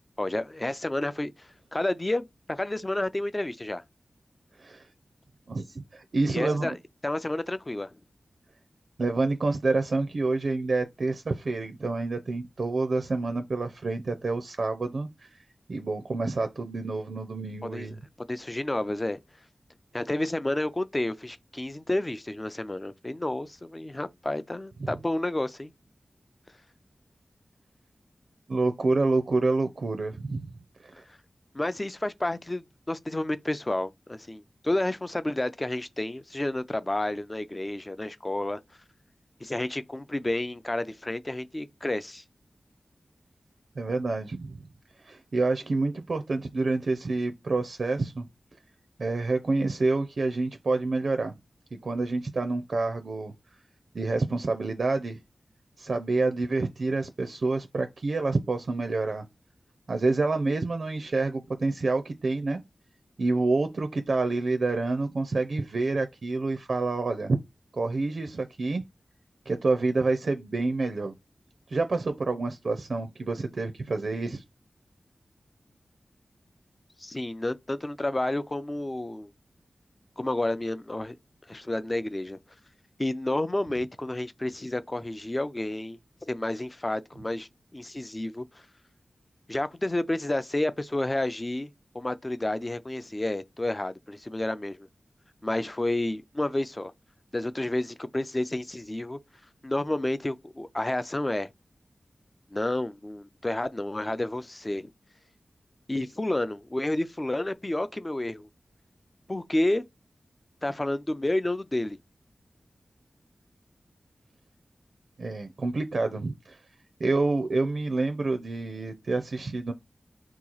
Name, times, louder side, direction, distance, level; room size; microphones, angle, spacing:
voice 1, 0.2-3.8 6.3-6.8 7.0-7.9 17.6-17.9 18.3-19.2 19.9-25.7 31.5-32.6 32.9-38.6 39.4-42.2 77.0-79.3 80.2-81.2 81.5-82.4 83.0-86.0 86.3-88.4 89.5-94.9 95.4-96.9 97.3-99.2 99.6-101.5 102.5-104.9 105.9-108.5 109.3-109.8 110.6-112.0, left 1 dB, 25° left, 0.3 m, -30 dB
voice 2, 5.5-6.7 9.0-15.1 15.7-18.0 24.8-24.9 28.5-30.5 30.8-31.0 43.8-44.6 45.0-48.3 49.0-51.3 51.8-53.3 53.9-55.2 55.8-59.3 59.9-62.6 63.2-67.4 67.7-68.8 69.5-71.1 71.7-74.4 115.2-116.6 117.0-119.7, right 3 dB, 65° right, 0.4 m, -28 dB
2.9 x 2.3 x 3.8 m
wide cardioid pair, 85°, 0 cm